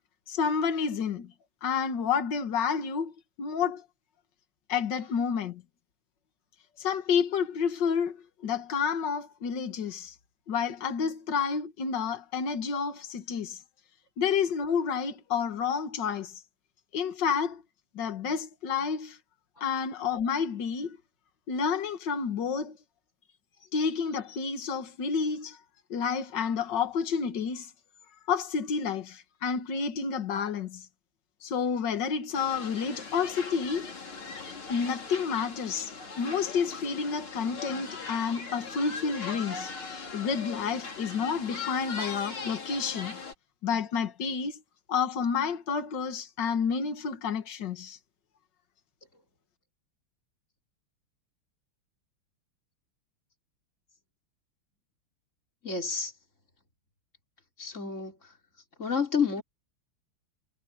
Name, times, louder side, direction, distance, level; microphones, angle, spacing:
voice 1, 0.3-1.3 1.6-3.8 4.7-5.6 6.8-10.1 10.5-13.6 14.2-16.4 16.9-17.6 17.9-19.2 19.6-21.0 21.5-22.8 23.7-25.6 25.9-27.7 28.3-30.9 31.4-33.9 34.7-43.2 43.6-44.6 44.9-48.0, left 6 dB, 60° left, 2.2 m, -30 dB
sound 1, 32.3-43.3, left 4 dB, 90° left, 4.9 m, -40 dB
voice 2, 55.6-56.1 57.6-58.4 58.8-59.4, left 6 dB, 35° left, 4.8 m, -30 dB
omnidirectional pair, 2.3 m